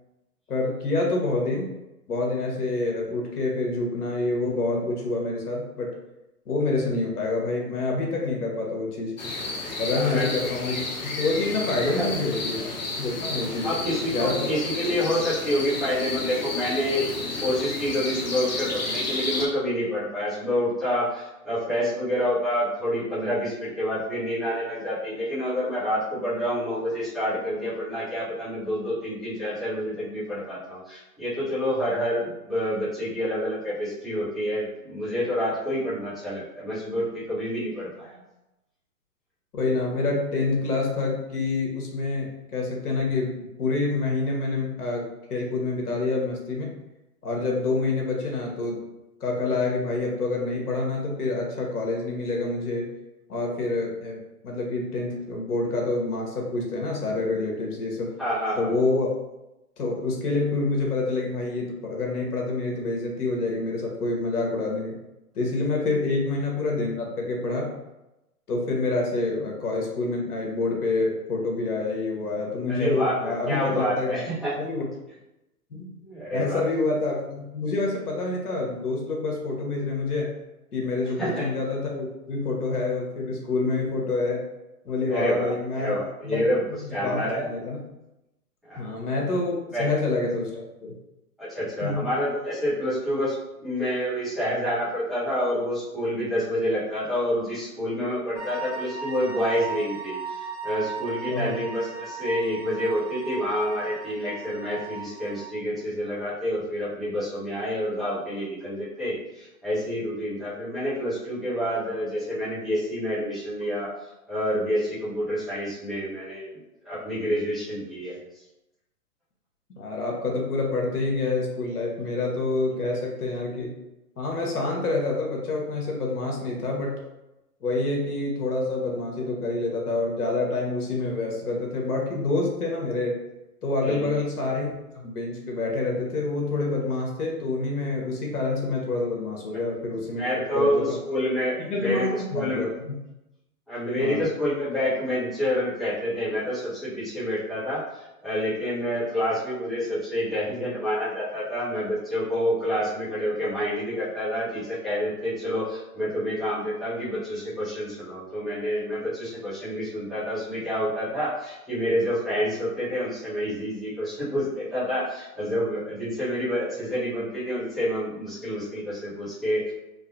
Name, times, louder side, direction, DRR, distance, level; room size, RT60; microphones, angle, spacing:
voice 1, 0.5-1.7 2.1-5.9 6.5-9.1 9.8-12.7 13.0-13.8 14.1-14.5 39.5-43.3 43.6-46.7 47.2-48.8 49.2-52.9 53.3-58.1 58.6-59.1 59.8-64.9 65.3-67.7 68.5-74.1 74.6-74.9 75.7-75.8 76.3-80.3 80.7-84.4 84.8-86.0 86.2-86.4 86.7-87.8 88.8-90.9 91.8-92.1 101.3-101.5 119.8-123.7 124.2-127.0 127.6-133.2 133.6-134.7 134.9-140.2 140.5-140.8 141.6-143.0 144.0-144.3, left 3 dB, 85° left, -1 dB, 1.3 m, -27 dB
sound 1, 9.2-19.5, left 3 dB, 30° left, 0.4 m, -31 dB
voice 2, 9.9-10.2 11.8-12.1 13.6-17.0 17.4-38.2 58.2-58.8 72.7-74.5 76.0-76.6 81.2-81.5 85.1-86.6 86.9-87.5 88.7-88.9 89.7-89.9 91.4-113.9 114.3-116.6 116.8-118.2 133.8-134.2 140.1-142.7 143.7-169.7, equal, ahead, -16 dB, 1.3 m, -28 dB
sound 2, 98.3-105.5, right 4 dB, 30° right, 0.4 m, -37 dB
3.9 x 2.6 x 2.8 m, 0.94 s
hypercardioid pair, 150°, 45 cm